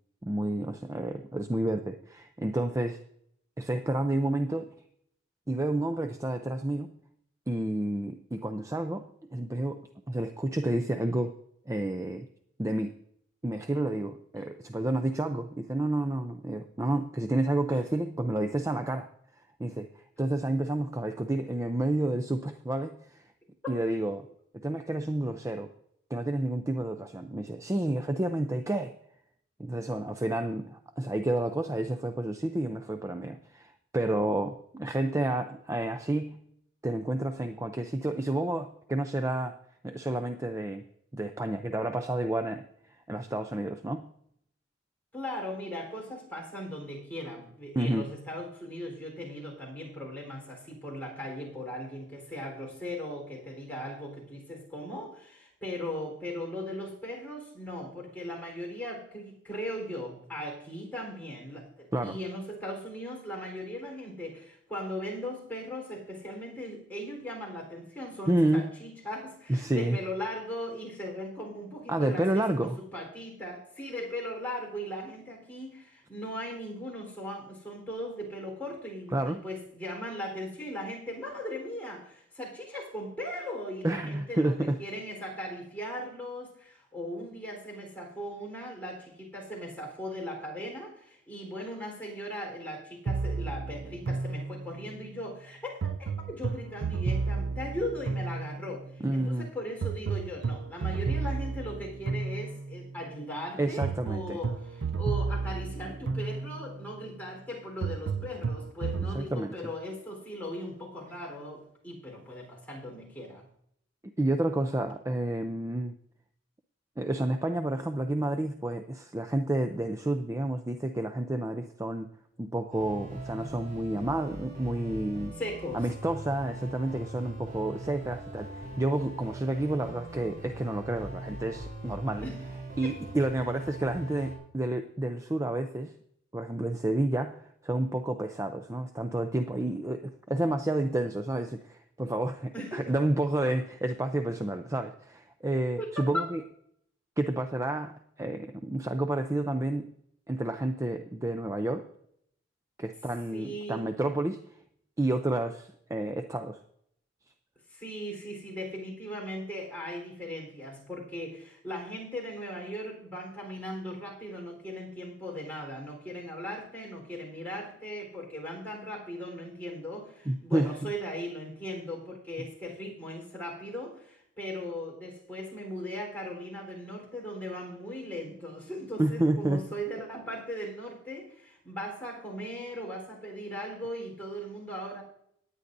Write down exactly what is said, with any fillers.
muy, o sea, eh, es muy verde. Entonces, estoy esperando ahí un momento y veo un hombre que está detrás mío y, y cuando salgo, veo, o sea, le escucho que dice algo eh, de mí. Y me giro y le digo, eh, "Sí, perdón, ¿has dicho algo?" Y dice, no, no, no, no. Y yo, no, no, que si tienes algo que decir, pues me lo dices a la cara. Y dice, entonces ahí empezamos a discutir en el medio del súper, ¿vale? Y le digo, el tema es que eres un grosero, que no tienes ningún tipo de educación. Me dice, sí, efectivamente, ¿y qué? Entonces, bueno, al final, o sea, ahí quedó la cosa, él se fue por su sitio y yo me fui por el mío. Pero gente a- a- así te la encuentras en cualquier sitio y supongo que no será solamente de, de España, que te habrá pasado igual en, en los Estados Unidos, ¿no? Claro, mira, cosas pasan donde quiera. En los Ujú. Estados Unidos yo he tenido también problemas así por la calle por alguien que sea grosero o que te diga algo que tú dices, ¿cómo? Pero, pero lo de los perros no, porque la mayoría, cre- creo yo, aquí también, la- y en Claro. los Estados Unidos, la mayoría de la gente, cuando ven dos perros, especialmente ellos llaman la atención, son Ujú. salchichas de pelo Sí. largo y se ven como un Ah, poquito de pelo graciosos largo. con sus patitas, sí, de pelo largo y la gente aquí no hay ninguno, son, son todos de pelo corto y, y Claro. pues llaman la atención y la gente, madre mía, salchichas con pelo y la gente lo que quieren es acariciarlos o un día se me zafó una, la chiquita se me zafó de la cadena y bueno, una señora, la chica, se- la perrita se me fue corriendo y yo yo gritando y esta, te ayudo y me la agarró. Entonces, Mm, por eso digo yo, no, la mayoría de la gente lo que quiere es eh, ayudarte exactamente. o, o acariciar tu perro, no gritarte por lo de los perros. Pues no digo, pero Exactamente. esto sí lo vi un poco raro y pero puede pasar donde quiera. Y otra cosa, em, Eh, O sea, en España, por ejemplo, aquí en Madrid, pues la gente del sur, digamos, dice que la gente de Madrid son un poco, o sea, no son muy amables, muy Secos. amistosas, exactamente, que son un poco secas y tal. Yo, como soy de aquí, pues la verdad es que, es que no lo creo, la gente es normal. Y, y lo que me parece es que la gente de- del, del sur a veces, por ejemplo, en Sevilla, son un poco pesados, ¿no? Están todo el tiempo ahí, eh, es demasiado intenso, ¿sabes? Por favor, dame un poco de espacio personal, ¿sabes? Eh, supongo que que te pasará eh, o sea, algo parecido también entre la gente de Nueva York, que es tan, tan Sí. metrópolis, y otros eh, estados. Sí, sí, sí, definitivamente hay diferencias, porque la gente de Nueva York van caminando rápido, no tienen tiempo de nada, no quieren hablarte, no quieren mirarte, porque van tan rápido, no entiendo. Bueno, soy de ahí, lo entiendo, porque es que el ritmo es rápido, pero después me mudé a Carolina del Norte, donde van muy lentos. Entonces, como soy de la parte del norte, vas a comer o vas a pedir algo y todo el mundo ahora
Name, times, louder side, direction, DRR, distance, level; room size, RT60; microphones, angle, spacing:
voice 1, 0.2-3.0 3.6-4.7 5.5-6.9 7.5-9.1 9.3-11.3 11.7-12.3 12.6-12.9 13.4-19.1 19.6-19.9 20.2-23.2 23.7-24.2 24.6-25.7 26.1-28.9 29.6-36.4 36.8-39.5 39.8-40.8 41.1-42.6 43.1-44.1 47.8-48.1 61.9-62.2 68.3-68.7 69.5-70.0 71.9-72.8 79.1-79.4 83.8-84.8 99.0-99.5 103.6-104.4 109.1-109.5 114.2-115.9 117.0-122.1 122.4-125.3 125.7-132.2 132.8-135.9 136.3-146.4 147.2-149.9 150.3-151.9 152.8-154.4 155.0-156.6 170.3-170.9 179.0-179.7, right 1 dB, 15° right, 7 dB, 0.5 m, -30 dB
voice 2, 45.1-113.4 125.3-125.9 132.2-132.5 132.8-132.9 142.5-142.9 145.8-146.3 153.3-154.0 157.7-185.0, equal, 10° left, -2 dB, 3.9 m, -38 dB
sound 1, 93.1-94.9 95.8-98.9 99.8-102.9 103.8-106.8 107.8-109.2, right 4 dB, 70° right, 0.5 m, -32 dB
sound 2, 122.7-134.4, right 2 dB, 45° right, 4.4 m, -41 dB
18.0 x 9.9 x 2.6 m, 0.69 s
head